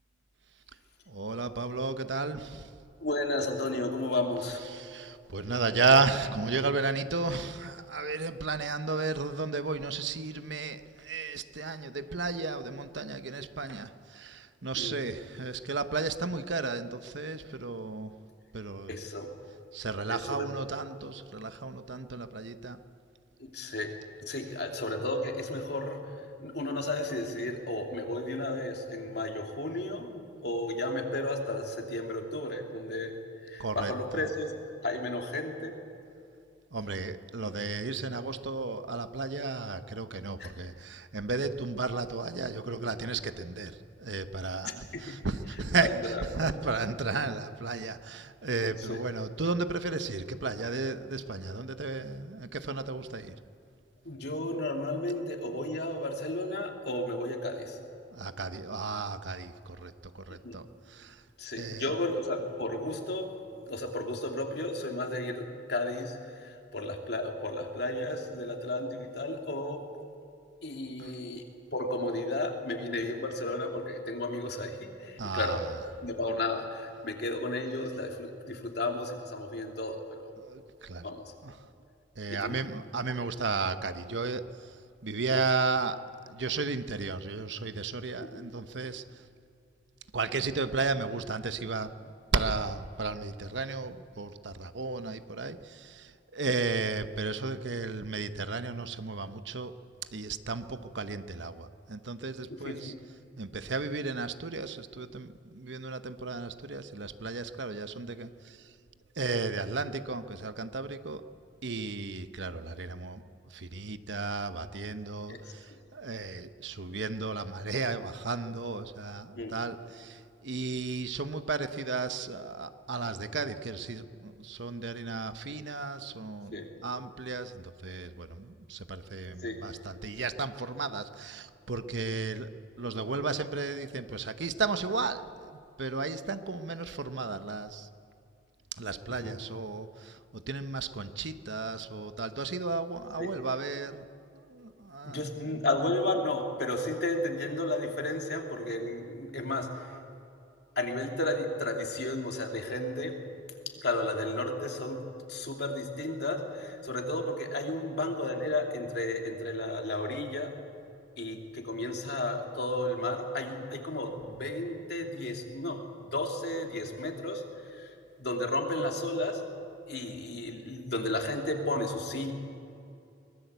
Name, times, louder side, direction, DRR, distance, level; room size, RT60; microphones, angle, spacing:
voice 1, 1.1-2.7 4.7-18.1 18.5-18.9 19.7-22.8 33.6-34.2 36.7-53.4 58.1-61.2 61.6-61.9 71.0-71.1 75.2-75.6 80.4-81.1 81.4-81.6 82.2-84.5 85.0-86.0 86.3-89.0 90.1-99.7 100.1-102.9 103.4-108.6 109.2-111.2 111.6-113.2 113.5-115.6 115.9-126.5 126.8-132.5 132.8-137.9 138.8-144.0 144.3-145.2, right 4 dB, 80° right, 11 dB, 1.0 m, -33 dB
voice 2, 3.0-4.6 14.8-15.0 18.9-19.3 20.1-20.5 23.4-23.9 24.2-26.0 26.4-33.1 33.4-34.5 34.8-35.7 40.4-40.5 44.6-45.1 45.8-46.2 48.8-49.0 54.0-57.8 60.4-60.6 61.4-63.3 63.7-69.8 70.6-71.4 71.7-75.6 76.0-80.3 81.0-81.3 82.3-82.6 88.2-88.5 102.6-102.9 115.3-115.4 115.7-115.8 119.3-119.6 125.5-125.6 126.5-126.7 129.4-129.6 139.2-139.4 143.2-143.3 145.0-150.0 150.8-153.2 153.8-155.0 155.3-160.5 161.2-167.4 167.7-167.9 168.2-169.5 169.9-172.3, left 2 dB, 60° left, 3 dB, 2.7 m, -33 dB
24.0 x 20.5 x 8.2 m, 2.5 s
head